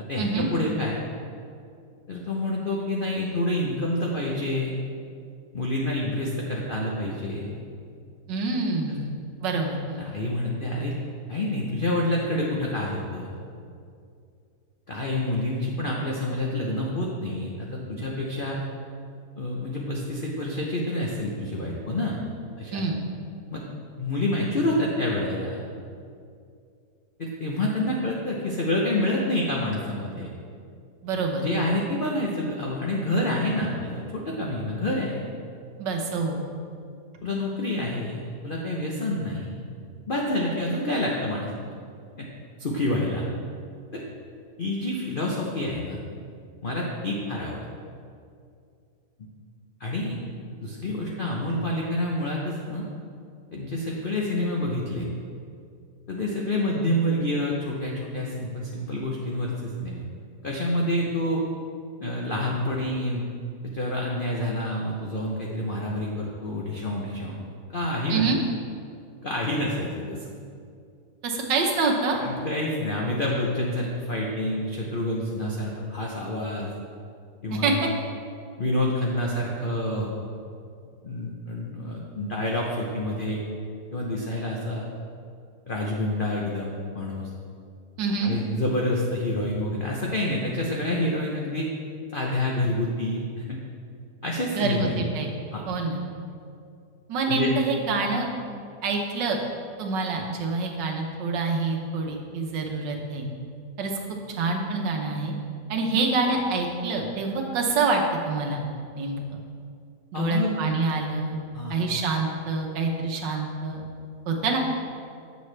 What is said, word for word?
आता ह्याच्यापुढे काय? तर तो म्हणतो, की "नाही थोडं इन्कम तर पाहिजे. मुलींना इम्प्रेस तर करता आलं पाहिजे." हं. तर बरोबर. तर आई म्हणते, "अरे काही नाही तुझ्या वडिलांकडे कुठं काय होतं? काय मुलींची पण आपल्या समाजात लग्न होत नाहीयेत. आता तुझ्यापेक्षा अ, म्हणजे पस्तीस एक वर्षाची तरी असेल तुझी बायको ना अशा. हं. मग मुली मॅच्युअर होतात त्यावेळेला. ते तेव्हा त्यांना कळतं, की सगळं काही मिळत नाही एका माणसामध्ये. बरोबर. जे आहे ते बघायचं अ, आणि घर आहे ना आपलं, छोटं का होईना घर आहे. बस. हो. तुला नोकरी आहे, तुला काही व्यसन नाही. बास झालं, की अजून काय लागतं माणसाला सुखी व्हायला. तर ही जी फिलॉसॉफी आहे ना, मला ती फार आवडते. आणि दुसरी गोष्ट अमोल पालेकरने मुळातच ना, त्यांचे सगळे सिनेमे बघितले. तर ते सगळे मध्यमवर्गीय, छोट्या-छोट्या, सिंपल-सिंपल गोष्टींवरचे सिनेमे. कशामध्ये तो अ, लहानपणी त्याच्यावर अन्याय झाला, मग तो जाऊन काहीतरी मारामारी करतो, ढिशाव-मिशाव. काही हं, हं. नसायचं. काही नसायचं तसं. तसं काहीच नव्हतं? काहीच नाही. अमिताभ बच्चनसारखी फायटिंग, शत्रुघ्न सिन्हासारखा खास आवाज किंवा विनोद खन्नासारखं अ, अ, डायलॉग फेकीमध्ये किंवा दिसायला असा राजबिंडा एकदम माणूस हं, हं. आणि जबरदस्त हिरोईन वगैरे असं काही नाही. त्याच्या सगळ्या हिरोईन अगदी साध्या, घरगुती असेच सिनेमे घरगुती टाइप. हां. हो ना. मग म्हणजे नेमकं हे गाणं ऐकलं तुम्हाला जेव्हा हे गाणं थोडा है थोडी सी जरूरत है. खरंच खूप छान पण गाणं आहे आणि हे गाणं ऐकलं तेव्हा कसं वाटलं तुम्हाला नेमकं? डोळ्यात अहो पाणी आलं, काही हां. शांत, काहीतरी शांत होतं ना?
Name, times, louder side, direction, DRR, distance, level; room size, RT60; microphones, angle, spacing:
voice 1, 0.1-1.0 2.1-4.8 5.5-7.6 10.0-10.9 11.3-13.3 14.9-18.6 19.4-22.2 22.6-22.8 23.5-23.6 24.0-25.6 27.2-30.3 31.4-35.3 37.2-39.6 40.1-41.7 42.2-42.3 42.6-43.2 43.9-44.0 44.6-46.0 46.6-47.7 49.8-50.2 50.6-52.9 53.5-55.0 56.1-60.0 60.4-61.4 62.0-63.3 63.6-67.4 67.7-68.2 69.2-70.2 72.2-76.7 77.4-77.7 78.6-80.1 81.0-83.4 83.9-84.9 85.7-87.3 88.2-91.7 92.1-93.6 94.2-95.0 95.5-95.6 97.3-97.5 110.1-110.5 111.5-111.7, left 1 dB, 55° left, -2 dB, 0.5 m, -28 dB
voice 2, 8.3-9.1 9.4-10.0 22.7-23.0 31.0-31.7 35.8-36.4 68.1-68.4 71.2-72.2 77.5-77.9 88.0-88.3 94.5-95.3 95.7-96.0 97.1-98.3 98.8-99.4 99.8-103.3 103.8-103.9 104.3-105.3 105.7-108.6 109.0-109.2 110.1-111.4 111.7-113.9 114.3-114.6, right 3 dB, 85° right, 1 dB, 1.6 m, -26 dB
8.1 x 6.7 x 3.2 m, 2.4 s
omnidirectional pair, 1.9 m